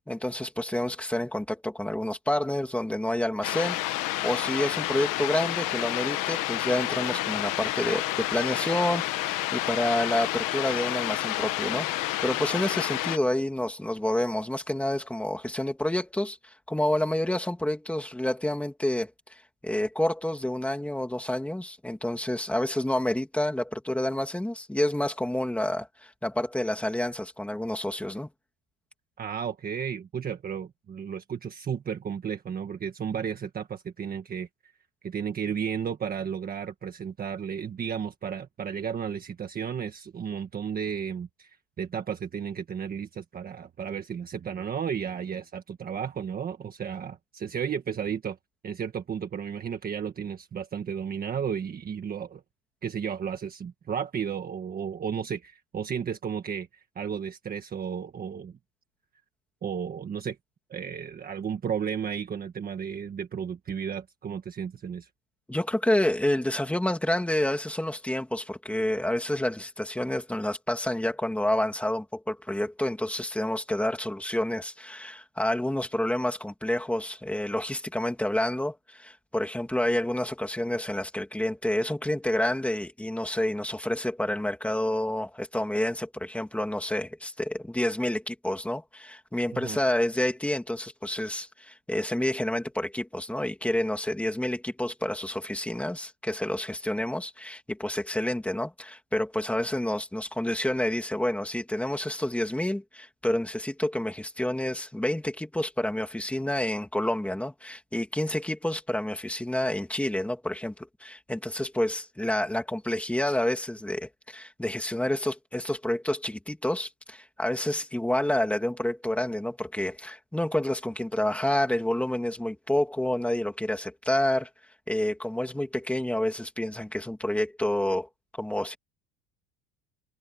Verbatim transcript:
Entonces, pues tenemos que estar en contacto con algunos partners donde no hay almacén, o si es un proyecto grande que lo amerite, pues ya entramos como en la parte de, de planeación y para la apertura de un almacén propio, ¿no? Pero pues en ese sentido ahí nos, nos movemos. Más que nada es como gestión de proyectos, como la mayoría son proyectos relativamente eh, cortos, de un año o dos años, entonces a veces no amerita la apertura de almacenes y es más común la, la parte de las alianzas con algunos socios, ¿no? Ah, ok, pucha, pero lo escucho súper complejo, ¿no? Porque son varias etapas que tienen que, que tienen que ir viendo para lograr presentarle, digamos, para, para llegar a una licitación es un montón de, de etapas que tienen que tener listas para, para ver si la aceptan o no, y ya, ya es harto trabajo, ¿no? O sea, se, se oye pesadito en cierto punto, pero me imagino que ya lo tienes bastante dominado y, y lo, qué sé yo, lo haces rápido o, o, o no sé, o sientes como que algo de estrés o, o o no sé, eh, algún problema ahí con el tema de, de productividad. ¿Cómo te sientes en eso? Yo creo que el desafío más grande a veces son los tiempos, porque a veces las licitaciones nos las pasan ya cuando ha avanzado un poco el proyecto, entonces tenemos que dar soluciones a algunos problemas complejos, eh, logísticamente hablando. Por ejemplo, hay algunas ocasiones en las que el cliente es un cliente grande y, y no sé, y nos ofrece para el mercado estadounidense, por ejemplo, no sé, este, diez mil equipos, ¿no? Mi Ujú. empresa es de I T, entonces pues es eh, se mide generalmente por equipos, ¿no? Y quiere, no sé, diez mil equipos para sus oficinas, que se los gestionemos, y pues excelente, ¿no? Pero pues a veces nos, nos condiciona y dice, bueno, sí, tenemos estos diez mil, pero necesito que me gestiones veinte equipos para mi oficina en Colombia, ¿no? Y quince equipos para mi oficina en Chile, ¿no? Por ejemplo. Entonces, pues la, la complejidad a veces de, de gestionar estos, estos proyectos chiquititos, a veces igual a la de un proyecto grande, ¿no? Porque no encuentras con quién trabajar, el volumen es muy poco, nadie lo quiere aceptar. Eh, como es muy pequeño, a veces piensan que es un proyecto como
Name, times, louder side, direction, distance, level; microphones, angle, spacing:
voice 1, 0.1-3.8 4.2-11.9 12.2-28.3 65.5-110.7 111.0-124.5 124.9-128.1 128.4-128.8, left 1 dB, 5° left, 2.6 m, -29 dB
sound 1, 3.4-13.2, left 18 dB, 50° left, 1.3 m, -29 dB
voice 2, 29.2-34.5 35.0-48.4 48.6-52.4 52.8-58.6 59.6-60.4 60.7-65.1 89.5-89.8, right 7 dB, 20° right, 1.5 m, -33 dB
cardioid pair, 170°, 40 cm